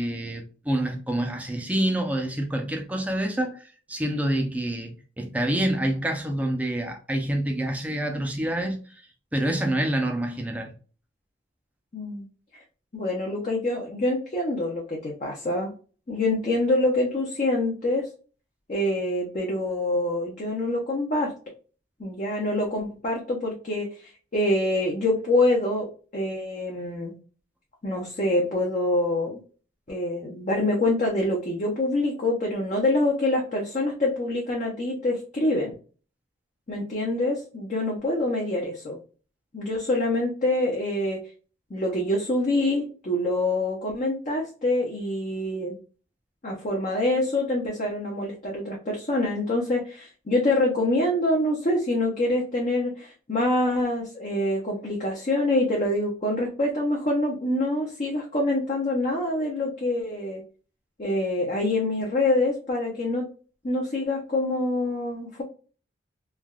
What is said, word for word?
eh, un- como asesino o decir cualquier cosa de esa, siendo de que está bien, hay casos donde a- hay gente que hace atrocidades, pero esa no es la norma general. Mm. Bueno, Lucas, yo, yo entiendo lo que te pasa, yo entiendo lo que tú sientes, eh, pero yo no lo comparto. Ya no lo comparto porque eh, yo puedo, em, no sé, puedo eh, darme cuenta de lo que yo publico, pero no de lo que las personas te publican a ti y te escriben. ¿Me entiendes? Yo no puedo mediar eso. Yo solamente eh, lo que yo subí, tú lo comentaste y a forma de eso te empezaron a molestar otras personas. Entonces, yo te recomiendo, no sé, si no quieres tener más eh, complicaciones, y te lo digo con respeto, mejor no, no sigas comentando nada de lo que eh, hay en mis redes para que no, no sigas como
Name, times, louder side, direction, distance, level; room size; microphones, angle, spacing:
voice 1, 0.0-8.8 9.3-10.7, right 1 dB, 10° right, 0.4 m, -27 dB
voice 2, 11.9-12.3 12.9-15.7 16.1-18.1 18.7-21.3 22.0-25.9 26.1-27.1 27.8-29.4 29.9-35.7 36.7-39.0 39.5-41.2 41.7-45.8 46.4-60.4 61.0-63.3 63.6-65.4, left 1 dB, 40° left, 0.6 m, -25 dB
3.2 x 2.2 x 2.2 m
head